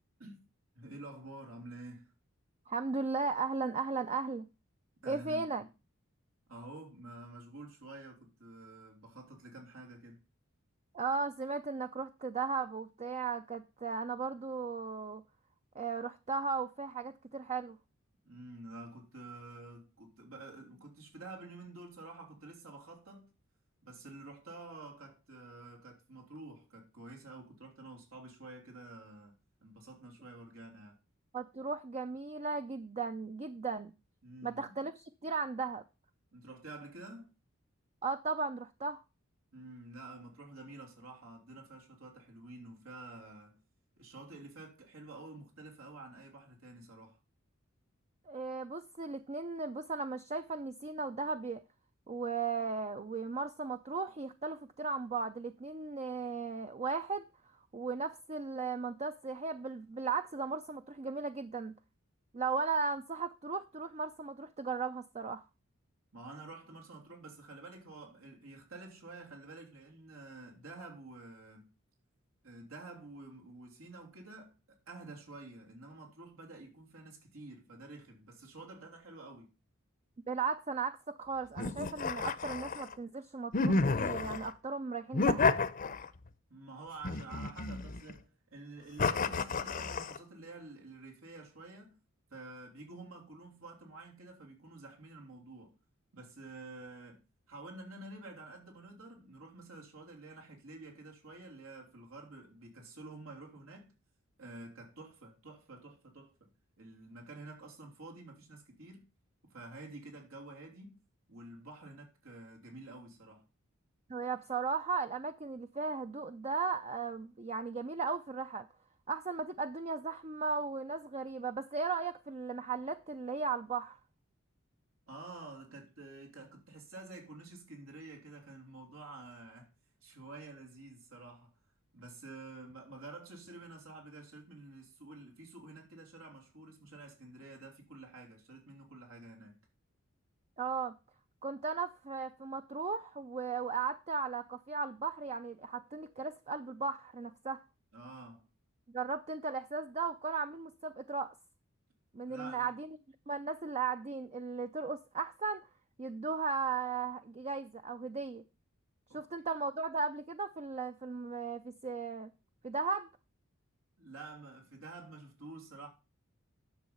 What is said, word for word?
ايه الاخبار؟ عامله ايه؟ الحمد لله، اهلا اهلا اهلا. ايه اهلا. فينك؟ اهو ما- مشغول شويه، كنت آه، بخطط لكام حاجه كده. اه، سمعت انك رحت دهب وبتاع. كانت انا برضو آه، رحتها وفيها حاجات كتير حلو. امم انا كنت آه، كنت بقى ما كنتش في دهب اليومين دول صراحه، كنت لسه بخطط. بس اللي رحتها كانت آه، كانت في مطروح، كانت كويسه قوي. كنت رحت انا واصحابي شويه كده، آه، انبسطنا شويه ورجعنا يعني. هتروح جميلة جدا جدا، ما امم تختلفش كتير عن دهب. انت رحتيها قبل كده؟ اه طبعا رحتها. امم لا، مطروح جميله صراحه، قضينا فيها شويه وقت حلوين، وفيها الشواطئ اللي فيها حلوه قوي ومختلفه قوي عن اي بحر تاني صراحه. آه، بص الاتنين، بص انا مش شايفة ان سينا ودهب ي- و... ومرسى مطروح يختلفوا كتير عن بعض. الاتنين آه، واحد ونفس المنطقة السياحية، بال... بالعكس ده مرسى مطروح جميلة جدا. لو انا انصحك تروح تروح مرسى مطروح تجربها الصراحة. ما هو انا رحت مرسى مطروح، بس خلي بالك هو يختلف شويه، خلي بالك لان دهب و دهب و- وسينا وكده اهدى شويه، انما مطروح بدأ يكون فيها ناس كتير فده رخم، بس الشواطئ بتاعتها حلوه قوي. بالعكس انا عكسك خالص، انا شايفة ان اكتر الناس ما بتنزلش مطروح وهي يعني اكترهم رايحين دهب. ما هو عشان على حسب، بس ال- اللي بيجوا مثلا بقى من المحافظات اللي هي ال- الريفيه شويه، فبيجوا هم كلهم في وقت معين كده، فبيكونوا زاحمين الموضوع. بس آه، حاولنا اننا نبعد على قد ما نقدر، نروح مثلا الشواطئ اللي هي ناحيه ليبيا كده شويه، اللي هي في الغرب بيكسلوا هم يروحوا هناك. آه، كانت تحفه تحفه تحفه تحفه. المكان هناك اصلا فاضي، مفيش ناس كتير، فهادي كده، الجو هادي، والبحر هناك آه، جميل قوي الصراحه. هي بصراحة الأماكن اللي فيها هدوء ده آه، يعني جميلة أوي في الرحل، أحسن ما تبقى الدنيا زحمة وناس غريبة. بس ايه رأيك في المحلات اللي هي على البحر؟ اه، كانت كانت- كنت تحسها زي كورنيش اسكندرية كده، كان الموضوع آه، شوية لذيذ صراحة. بس آه، ما ما جربتش اشتري منها صراحة قبل كده. اشتريت من السوق اللي في سوق هناك كده، شارع مشهور اسمه شارع اسكندرية، ده فيه كل حاجة، اشتريت منه كل حاجة هناك. اه، كنت أنا في في مطروح و- وقعدت على كافيه على البحر، يعني حاطين الكراسي في قلب البحر نفسها. اه، جربت انت الإحساس ده؟ وكانوا عاملين مسابقة رقص من اللي لا، قاعدين، هما الناس اللي قاعدين اللي ترقص أحسن يدوها جايزة أو هدية. شفت انت الموضوع ده قبل كده في ال في الم في س في دهب؟ لا، ما- في دهب ما شفتوش صراحة.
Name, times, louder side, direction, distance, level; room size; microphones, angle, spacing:
voice 1, 0.7-2.1 5.0-5.7 6.5-10.2 18.2-23.3 23.8-29.3 29.6-31.0 34.2-34.8 36.3-37.3 39.5-43.6 44.0-47.2 66.1-71.7 72.4-79.5 86.5-92.0 92.3-95.8 96.1-97.2 97.5-103.9 104.4-109.1 109.4-111.0 111.3-113.4 125.1-129.7 130.0-131.5 131.9-139.6 147.9-148.4 152.3-152.7 159.1-159.3 164.0-165.9, right 2 dB, 85° right, 3.2 m, -50 dB
voice 2, 2.7-4.5 5.1-5.6 10.9-15.2 15.7-17.8 31.3-33.9 34.4-35.8 38.0-39.0 48.3-51.6 52.1-57.3 57.7-61.8 62.3-65.4 80.3-85.4 114.1-118.7 119.1-124.0 140.6-141.0 141.4-147.6 148.9-151.3 152.1-152.9 153.3-155.7 156.0-158.4 159.1-162.3 162.6-163.1, right 4 dB, 30° right, 0.5 m, -36 dB
sound 1, 81.6-82.9 83.5-84.5 85.1-86.3 87.0-88.1 89.0-90.2, left 4 dB, 40° left, 0.7 m, -31 dB
10.5 x 7.2 x 5.5 m
head